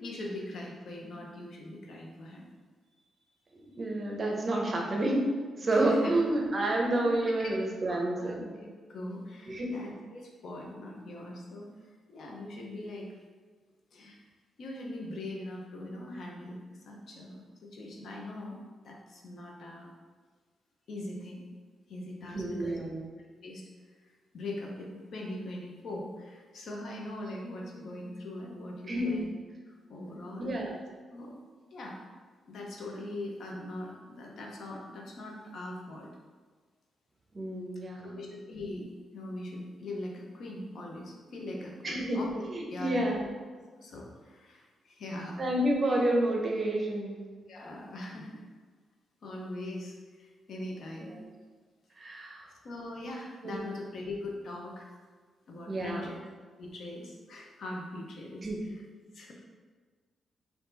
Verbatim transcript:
He should be crying for you, not you should be crying for him. Uh, that's not happening. So I'm the only one Okay, who's crying. So. okay, go. That's his fault, not yours. So yeah, you should be like you should be brave enough to, you know, handle such a situation. I know that's not a easy thing, easy task because Yeah. you faced breakup in twenty twenty-four. So I know like what's going through and what you went overall. Yeah. So yeah, that's totally uh, not that, that's not that's not our fault. Mm, yeah. So we should be, you know, we should live like a queen always, feel like a queen. Always we are in. Yeah. So yeah, Thank you for your motivation. yeah, always, anytime. So yeah, that was a pretty good talk about Yeah. friendship, betrayals, heart betrayals. So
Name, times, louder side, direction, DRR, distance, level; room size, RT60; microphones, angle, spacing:
voice 1, 0.0-2.5 5.7-6.1 7.0-7.5 7.9-13.1 13.9-14.2 14.6-18.6 18.8-19.9 20.9-21.4 21.9-22.8 23.4-29.3 29.7-30.5 31.1-31.4 31.7-32.0 32.5-36.1 38.0-42.4 42.7-43.0 43.8-45.4 47.5-48.3 49.2-51.1 52.1-52.2 52.6-55.0 55.5-56.2 56.6-58.5 58.7-58.8 59.1-59.3, left 1 dB, 65° left, -1 dB, 0.8 m, -41 dB
voice 2, 3.5-5.3 5.6-8.4 9.5-9.7 22.3-23.1 28.9-29.2 30.4-30.8 37.3-38.2 41.8-42.2 42.5-43.3 45.4-47.2 51.1-51.2 52.0-52.5 53.4-53.6 55.7-56.1 58.4-58.6, right 1 dB, 40° right, -1 dB, 0.8 m, -29 dB
4.4 x 2.8 x 4.0 m, 1.4 s
cardioid pair, 95°, 0 cm